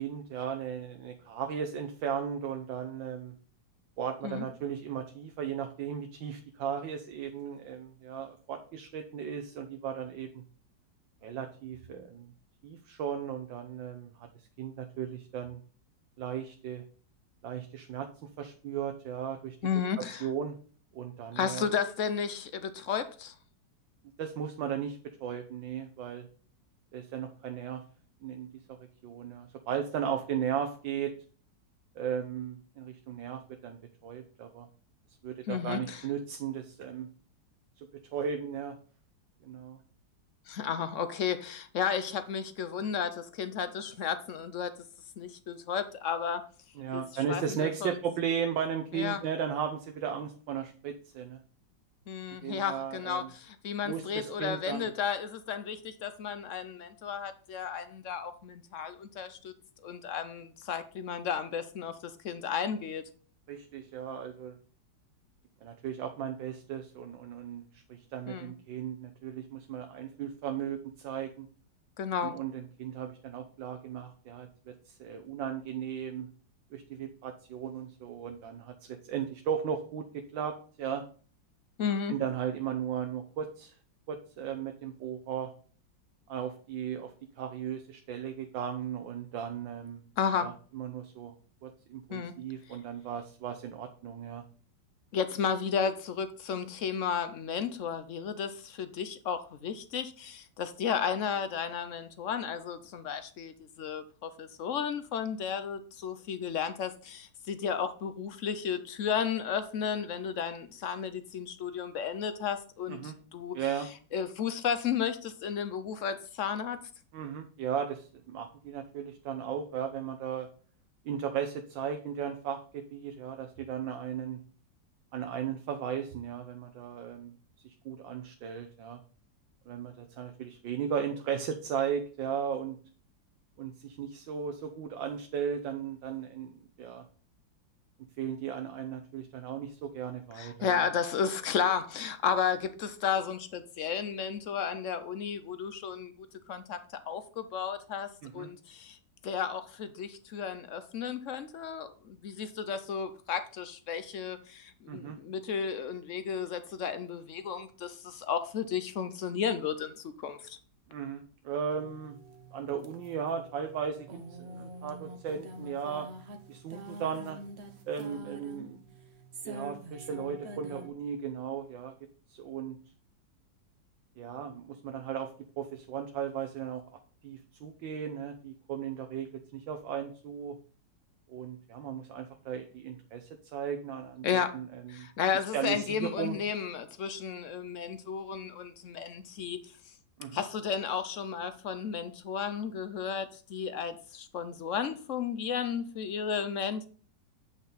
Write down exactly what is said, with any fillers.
Kind, ja, 'ne 'ne Karies entfernt und dann, ähm, bohrt man dann Mhm. natürlich immer tiefer, je nachdem, wie tief die Karies eben, ähm, ja, fortgeschritten ist und die war dann eben relativ, ähm, tief schon und dann, ähm, hat das Kind natürlich dann leichte leichte Schmerzen verspürt, ja, durch die Mhm. Vibration und dann, Hast du ähm das denn nicht, äh, betäubt? Das muss man dann nicht betäuben, ne, weil da ist ja noch kein Nerv in in dieser Region, ja. Sobald's dann auf den Nerv geht, ähm, in Richtung Nerv wird dann betäubt, aber es würde da gar Mhm. nichts nützen, das, ähm, zu betäuben, ja, genau. Ah, okay. Ja, ich habe mich gewundert, das Kind hatte Schmerzen und du hattest es nicht betäubt, aber Ja, jetzt dann ist das schweifen wir nächste kurz Problem bei 'nem Kind, ja. ne, dann haben sie wieder Angst vor 'ner Spritze, ne? Von Mhm, dem ja, her, genau. ähm, Wie man's muss dreht das oder Kind wendet, dann da ist es dann wichtig, dass man einen Mentor hat, der einen da auch mental unterstützt und einem zeigt, wie man da am besten auf das Kind eingeht. Richtig, ja, also, gibt da natürlich auch mein Bestes und und und spricht dann mit dem Mhm. Kind. Natürlich muss man Einfühlvermögen zeigen und Genau. und dem Kind habe ich dann auch klargemacht: „Ja, jetzt wird's, äh, unangenehm durch die Vibration und so.“ Und dann hat's letztendlich doch noch gut geklappt, ja. Bin Mhm. dann halt immer nur nur kurz kurz, äh, mit dem Bohrer auf die auf die kariöse Stelle gegangen und dann, ähm, ja, Aha. immer nur so kurz Mhm. impulsiv und dann war's war's in Ordnung, ja. Jetzt mal wieder zurück zum Thema Mentor. Wäre das für dich auch wichtig, dass dir einer deiner Mentoren, also zum Beispiel diese Professorin, von der du so viel gelernt hast, sie dir auch berufliche Türen öffnen, wenn du dein Zahnmedizinstudium beendet hast und Mhm. du, Ja. äh, Fuß fassen möchtest in dem Beruf als Zahnarzt? Mhm. Ja, das machen die natürlich dann auch, ja, wenn man da Interesse zeigt in deren Fachgebiet, ja, dass die dann einen an einen verweisen, ja, wenn man da, ähm, sich gut anstellt, ja. Wenn man jetzt natürlich weniger Interesse zeigt, ja, und und sich nicht so so gut anstellt, dann dann en ja, empfehlen die an einen natürlich dann auch nicht so gerne weiter, Ja, ne? das ist klar. Aber gibt es da so 'n speziellen Mentor an der Uni, wo du schon gute Kontakte aufgebaut hast Mhm. und der auch für dich Türen öffnen könnte? Wie siehst du das so praktisch? Welche M Mhm. Mittel und Wege setzt du da in Bewegung, dass das auch für dich funktionieren wird in Zukunft? Mhm. Ähm, an der Uni, ja, teilweise gibt's 'n paar Dozenten, ja, die suchen dann, ähm, ähm, ja, frische Leute von der Uni, genau, ja, gibt's und ja, muss man dann halt auf die Professoren teilweise dann auch aktiv zugehen, ne? Die kommen in der Regel jetzt nicht auf einen zu und ja, man muss einfach da die Interesse zeigen an an Ja. diesen, ähm, Na ja, es ist ja 'n Geben und Spezialisierungen. Nehmen zwischen, äh, Mentoren und Mentee. Mhm. Hast du denn auch schon mal von Mentoren gehört, die als Sponsoren fungieren für ihre Ment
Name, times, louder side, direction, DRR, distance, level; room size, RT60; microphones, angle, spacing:
voice 1, 0.0-3.3 4.0-10.4 11.2-12.3 12.6-14.3 14.6-15.6 16.2-16.8 17.4-18.1 18.4-19.6 20.2-20.6 20.9-21.7 24.2-26.3 26.9-27.8 28.2-28.5 29.0-31.1 31.9-34.7 35.2-37.1 38.1-38.7 39.4-39.8 46.8-51.4 52.4-53.3 53.8-54.9 63.5-64.5 65.6-71.5 72.2-76.3 76.7-81.0 82.1-83.8 84.1-85.5 86.3-87.1 87.4-90.0 90.4-91.3 91.6-94.4 112.9-113.2 113.5-113.9 117.1-120.5 121.0-124.4 125.1-127.3 127.6-129.0 129.7-132.8 133.6-137.0 138.2-140.9 148.2-148.5 154.9-155.2 160.9-162.1 162.5-164.1 164.4-166.1 166.5-167.4 167.9-168.8 169.4-171.9 172.3-172.8 174.2-175.3 175.6-176.8 177.2-180.6 181.3-185.1 185.5-186.4 190.2-190.5, right 8 dB, 80° right, 5 dB, 1.5 m, -36 dB
voice 2, 19.6-20.3 21.3-23.3 35.5-36.0 40.5-44.7 45.2-46.4 46.9-47.0 47.3-48.0 48.9-49.2 52.1-59.5 59.8-63.0 68.3-68.5 72.0-72.3 81.8-82.2 90.2-90.5 92.1-92.3 95.1-113.8 114.1-116.8 140.3-146.8 147.1-149.0 149.2-160.6 184.2-184.6 184.9-189.6 190.3-196.9, left 7 dB, 65° left, 11 dB, 0.8 m, -33 dB
sound 1, 161.7-170.9, right 2 dB, 45° right, 0.9 m, -46 dB
8.4 x 5.6 x 4.0 m, 0.42 s
omnidirectional pair, 2.0 m